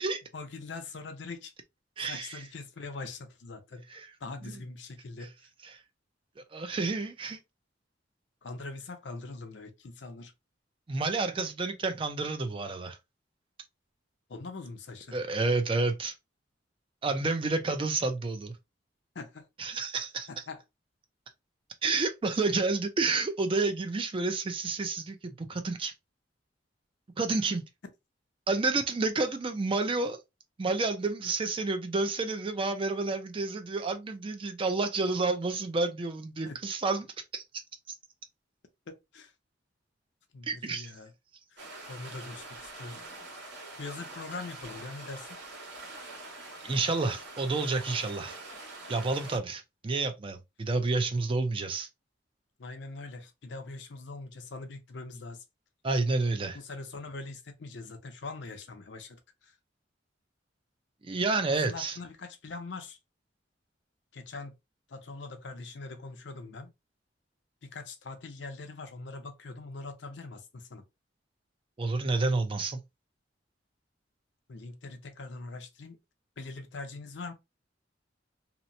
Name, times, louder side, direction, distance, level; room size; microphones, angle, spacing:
voice 1, 0.3-1.5 2.1-3.9 4.2-5.3 8.4-10.3 14.3-15.2 19.1-19.5 20.3-20.6 22.3-22.4 36.4-36.5 38.9-39.3 40.3-41.1 41.5-43.0 43.8-45.4 52.6-55.4 56.5-59.6 61.7-63.0 64.1-64.6 64.9-66.7 67.6-70.8 74.5-76.0 76.4-77.3, left 3 dB, 70° left, 0.6 m, -42 dB
voice 2, 2.0-2.4 3.9-4.1 4.4-4.5 6.4-7.4 10.9-13.0 15.1-16.1 17.0-18.6 19.6-20.3 21.8-25.9 27.2-27.6 28.5-30.2 30.6-37.1 37.3-37.4 40.5-40.9 46.6-48.4 48.9-51.9 55.8-56.6 61.0-62.0 71.8-72.8, right 3 dB, 30° right, 0.4 m, -30 dB
sound 1, 41.6-49.4, right 2 dB, 70° right, 1.3 m, -45 dB
2.8 x 2.1 x 2.6 m
head